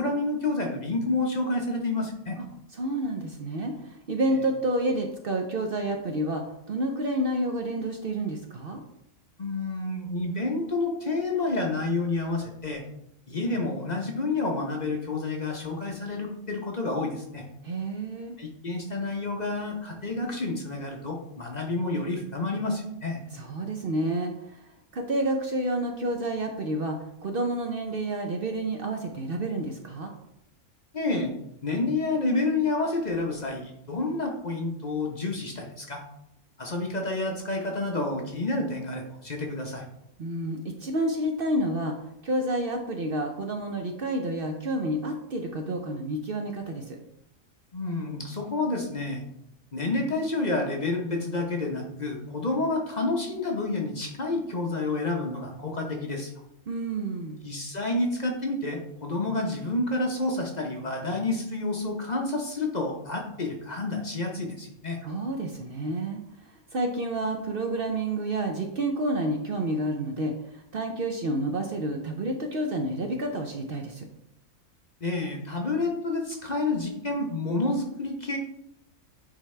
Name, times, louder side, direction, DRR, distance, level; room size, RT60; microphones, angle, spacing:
voice 1, 0.0-2.4 4.3-4.4 9.4-12.8 13.3-17.4 18.4-23.2 30.9-31.3 31.6-36.0 36.6-39.8 47.7-49.2 49.7-56.3 57.4-65.0 75.0-78.4, left 2 dB, 35° left, 1 dB, 0.9 m, -29 dB
voice 2, 2.7-8.8 17.6-18.3 23.3-24.6 24.9-30.1 40.2-42.0 42.2-47.0 56.7-57.4 65.0-66.2 66.7-74.1, right 1 dB, 55° right, 3 dB, 0.8 m, -29 dB
9.0 x 3.9 x 3.2 m, 0.80 s
omnidirectional pair, 1.4 m